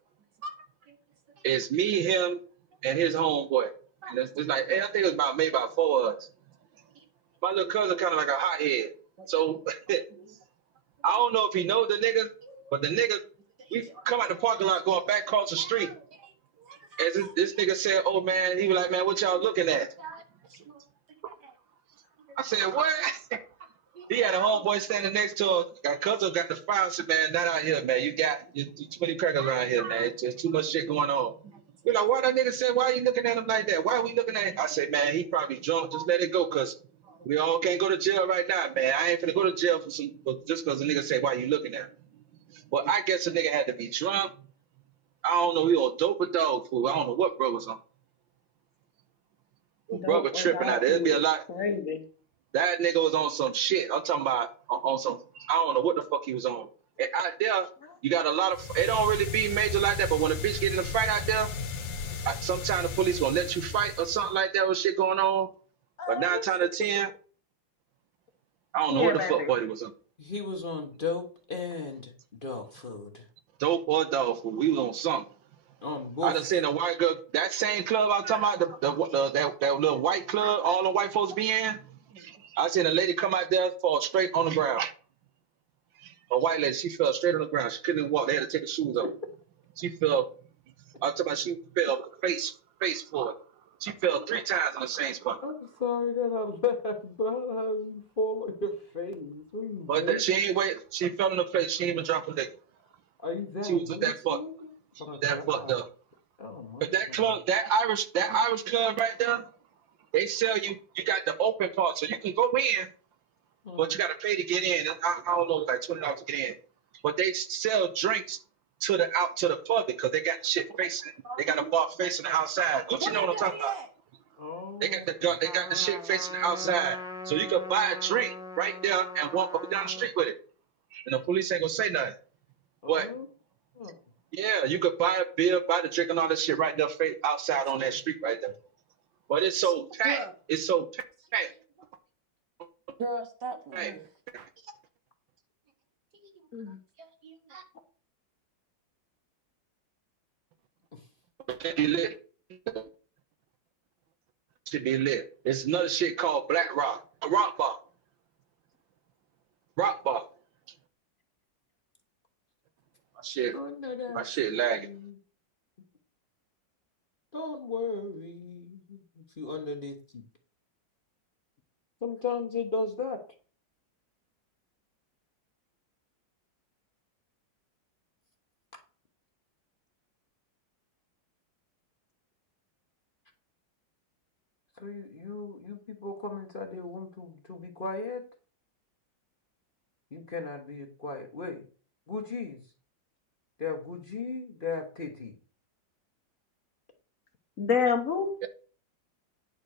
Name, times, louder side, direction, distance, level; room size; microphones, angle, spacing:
voice 1, 0.4-1.0 1.4-1.5 4.0-4.6 6.9-7.0 9.2-9.4 10.2-10.4 11.0-11.2 12.4-13.0 13.6-15.0 15.6-17.3 17.9-18.0 18.3-18.4 18.9-19.0 19.3-19.4 20.0-20.8 21.4-21.6 22.3-22.4 23.9-24.7 25.2-25.3 29.4-30.1 30.5-30.6 31.8-31.9 34.5-34.6 35.9-36.1 36.6-36.7 37.1-37.3 77.6-77.7 78.2-80.0 80.4-80.8 81.3-81.4 82.1-82.4 121.2-121.7 122.0-122.1 123.0-123.9 124.5-124.6 139.6-139.7 140.0-140.3 143.0-144.0 144.6-144.7 146.1-147.6, right 4 dB, 60° right, 2.1 m, -41 dB
voice 2, 1.4-2.4 2.8-3.7 4.1-6.3 7.4-8.9 9.3-10.0 11.0-12.3 12.7-13.2 13.7-15.9 17.0-19.9 22.4-23.4 24.1-31.3 31.8-36.8 37.2-41.9 42.5-44.3 45.2-47.8 49.9-51.4 52.5-56.7 57.0-57.7 58.0-61.5 62.2-65.5 66.1-67.1 68.7-69.9 73.6-75.3 76.2-81.8 82.2-84.9 86.0-89.1 89.8-90.3 91.0-92.5 92.8-93.3 93.8-95.4 99.9-102.5 103.6-104.4 105.2-105.9 106.8-109.4 110.1-112.9 113.8-116.5 117.0-118.4 118.8-121.1 121.5-123.7 124.8-127.0 127.2-130.3 130.9-132.1 132.9-133.1 134.3-138.5 139.3-140.2 140.5-141.0 141.3-141.5 143.7-143.9 144.3-144.5 151.5-152.1 152.7-152.9 154.7-157.8 159.8-160.3 163.2-163.6 164.1-164.9 198.4-198.5, right 9 dB, 80° right, 1.5 m, -27 dB
voice 3, 49.9-51.2 51.5-52.0 66.0-66.4 68.9-69.5 146.5-146.8 197.6-198.3, left 5 dB, 50° left, 1.2 m, -29 dB
sound 1, 58.5-64.4, left 5 dB, 70° left, 1.7 m, -36 dB
voice 4, 70.2-72.1 72.4-73.2 75.8-76.4 89.0-89.1 95.4-100.2 103.2-104.7 105.0-105.8 106.4-107.3 113.6-113.9 124.4-125.3 126.6-126.8 132.8-133.3 133.8-133.9 137.8-137.9 150.9-151.0 163.5-164.4 164.8-165.2 167.3-170.2 172.0-173.2 184.8-188.2 190.1-191.6 192.1-192.6 193.6-195.3, left 4 dB, 30° left, 1.3 m, -35 dB
Trumpet, 125.4-130.1, left 2 dB, 5° right, 0.6 m, -41 dB
10.0 x 4.2 x 6.4 m
omnidirectional pair, 2.1 m